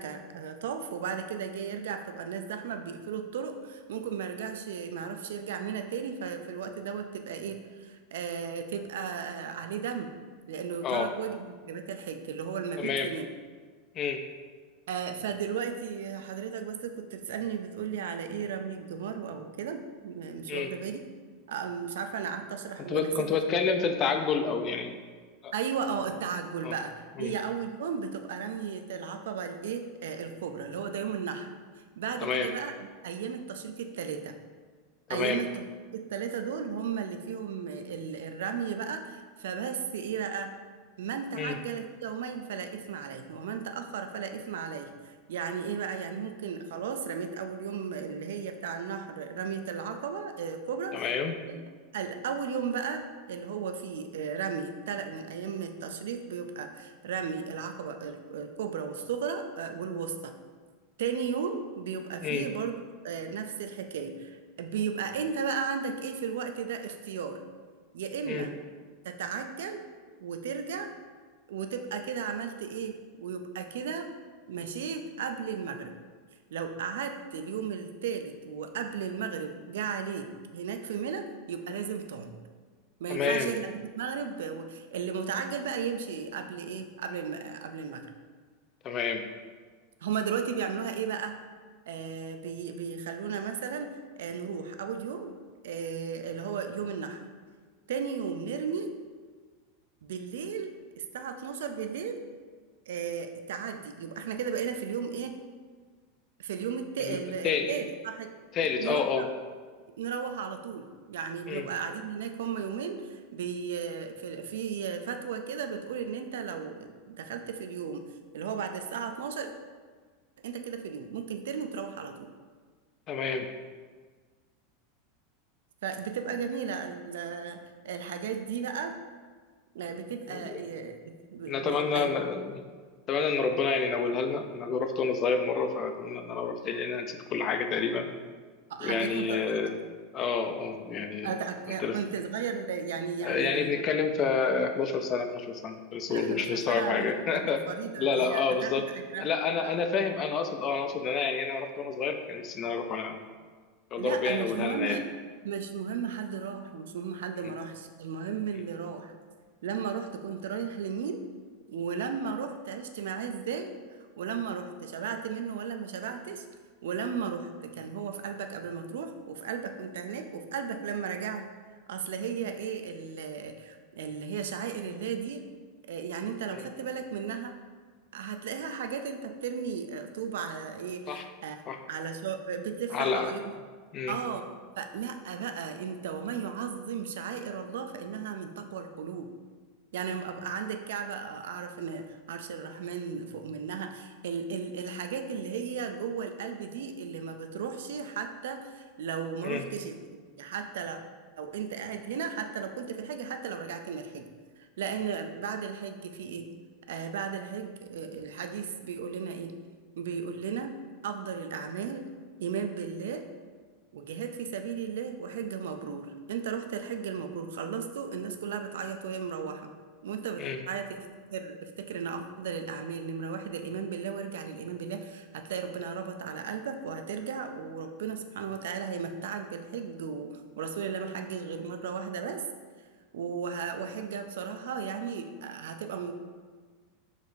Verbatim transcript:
طاف وبعد كده جاي يرجع تبقى الناس زحمه بيقفلوا الطرق، ممكن ما يرجعش ما يعرفش يرجع منى تاني، ففي الوقت دوت تبقى ايه آه تبقى عليه دم لانه يجرب اه واجبات الحج اللي هو المبيت تمام. هناك. امم آه فدلوقتي حضرتك بس كنت بتسألني بتقولي على ايه رمي الجمار او كده، م- مش واخده امم بالي. آه مش عارفه انا قعدت اشرح كنت بت... كنت بالتفصيل. بتكلم في التعجل او يعني ايوه اه التعجل اه بقى هي امم اول يوم بتبقى رمية العقبه الايه آه الكبرى اللي هو ده يوم النحر. بعد كده تمام بقى ايام التشريق الثلاثه، ايام تمام التشريق الثلاثه دول هم اللي فيهم ال- الرمي بقى. فبس ايه بقى، من امم تعجل في يومين فلا اثم عليه ومن تاخر فلا اثم عليه. يعني ايه بقى، يعني ممكن خلاص رميت اول يوم اللي هي بتاع النهر رمية العقبه آه، الكبرى. تمام الأول يوم بقى اللي هو فيه آه، رمي تلات من أيام التشريق بيبقى رمي العقبة ال- الكبرى والصغرى آه، والوسطى. تاني يوم بيبقى فيه امم برضه آه، نفس الحكاية. بيبقى أنت بقى عندك إيه في الوقت ده اختيار، يا إما امم تتعجل وترجع وتبقى كده عملت إيه ويبقى كده مشيت قبل المغرب. لو قعدت اليوم التالت وقبل المغرب جه عليك هناك في منى يبقى لازم تعمر. ما ينفعش تمام. الا في المغرب و- اللي متعجل بقى يمشي قبل ايه قبل الم... قبل المغرب. تمام هما دلوقتي بيعملوها ايه بقى، آه بي... بيخلونا مثلا آه نروح اول يوم آه اللي هو يوم النحر. تاني يوم نرمي بالليل الساعة اتناشر بالليل آه تعدي، يبقى احنا كده بقينا في اليوم ايه في اليوم الت- التالت التالت. صح. تالت اه نروح اه نروح على طول، يعني بنبقى امم قاعدين هناك هم يومين. بي في في فتوى كده بتقول ان انت لو دخلت في اليوم اللي هو بعد الساعة اتناشر انت كده في اليوم ممكن ترمي وتروح على طول. تمام فبتبقى جميلة ال- الحاجات دي بقى بتبقى نتمنى بتبقى نتمنى ان ربنا يعني ينولها لنا. انا رحت وانا صغير مره، فاتمنى ان انا لو رحت تاني لان انا نسيت كل حاجه تقريبا. حاجات انت ويعني اه كنت اه يعني كنت لسه كنت صغير يعني يعني يعني بنتكلم في حداشر سنه اتناشر سنه، لسه برضه مش مش مستوعب حاجه. حاجة الفريضة لا لا هي اه بالظبط. هتاخد عبرة. لا انا انا فاهم، انا اقصد اه انا اقصد ان انا يعني انا رحت وانا صغير، كان نفسي ان انا اروح وانا لو ده ربنا لا مش ينولها لنا مهم، يعني. مش مهم حد راح ومش مهم حد ما م- راحش، المهم م- اللي راح. لما رحت كنت رايح لمين، ولما رحت عشت معاه ازاي، ولما رحت شبعت منه ولا ما شبعتش، ولما رحت كان هو في قلبك قبل ما تروح وفي قلبك وانت هناك وفي قلبك لما رجعت. اصل هي ايه ال- اللي هي شعائر الله دي آه، يعني انت لو م. خدت بالك منها هتلاقيها حاجات انت بترمي آه، طوب على ايه صح آه، صح. على شو بتلف على حوالين. م- اه فلا بقى انت ومن يعظم شعائر الله فانها من تقوى القلوب. يعني لما ابقى عندك كعبه اعرف ان عرش الرحمن فوق منها. ال ال الحاجات اللي هي جوه القلب دي اللي ما بتروحش حتى لو ما م. روحتش الحج. حتى لو لو انت قاعد هنا، حتى لو كنت في الحج، حتى لو رجعت من الحج. لان بعد الحج في ايه آه بعد الحج آه الحديث بيقول لنا ايه، بيقول لنا افضل الاعمال ايمان بالله وجهاد في سبيل الله وحج مبرور. انت رحت الحج المبرور خلصته الناس كلها بتعيط وهي مروحه وانت م. بتعيط افتكر افتكر ان افضل الاعمال نمره واحد الايمان بالله، وارجع للايمان بالله هتلاقي ربنا ربط على قلبك وهترجع، وربنا سبحانه وتعالى هيمتعك بالحج و- ورسول الله ما حجش غير مره واحده بس. وه- وحجه بصراحه يعني هتبقى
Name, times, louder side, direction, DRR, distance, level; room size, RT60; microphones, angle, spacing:
voice 1, 0.0-10.1 10.5-13.3 14.9-21.0 21.5-23.1 25.5-26.9 27.2-31.5 31.7-32.7 33.0-34.3 35.1-35.6 35.9-40.5 41.0-51.1 51.5-51.6 51.9-60.3 61.0-62.7 63.0-67.4 67.9-68.5 69.0-69.8 70.2-70.9 71.5-74.1 74.5-75.9 76.5-82.3 83.0-88.1 90.0-91.4 91.9-95.3 95.6-97.2 97.9-98.9 100.0-102.3 102.9-105.4 106.4-108.3 108.8-109.1 110.0-118.1 118.3-119.5 120.4-122.3 125.8-128.9 129.7-131.0 131.3-132.1 138.7-139.4 141.2-143.7 146.1-149.3 149.6-149.8 154.0-155.0 155.4-159.1 159.6-161.2 161.7-163.7 164.2-166.4 166.8-171.5 171.9-175.5 175.9-177.6 178.1-181.6 181.9-183.5 184.1-184.5 184.8-189.3 189.9-199.9 200.4-201.0 201.4-204.3 204.8-206.5 206.9-209.5 210.0-212.1 212.4-213.2 213.9-219.7 220.0-232.4 233.1-236.1, right 7 dB, 85° right, 7 dB, 0.4 m, -35 dB
voice 2, 12.8-13.1 13.9-14.2 20.5-20.7 22.8-24.9 25.4-25.5 26.6-26.7 27.2-27.3 32.2-32.5 35.1-35.4 41.4-41.6 50.9-51.4 62.2-62.5 68.3-68.5 83.1-83.5 88.8-89.2 107.1-107.2 107.4-107.7 108.5-109.2 111.5-111.7 123.1-123.5 130.3-130.6 131.5-132.6 133.1-138.1 138.8-139.8 140.1-141.3 141.8-142.0 143.2-147.6 148.0-148.9 149.2-153.2 153.9-155.0 157.4-157.5 176.5-176.7 181.1-181.2 181.7-181.8 182.9-183.3 183.9-184.1 199.4-199.7 220.4-220.6, left 5 dB, 35° left, 6 dB, 0.4 m, -29 dB
4.6 x 4.1 x 2.6 m, 1.5 s
supercardioid pair, 125°, 0 cm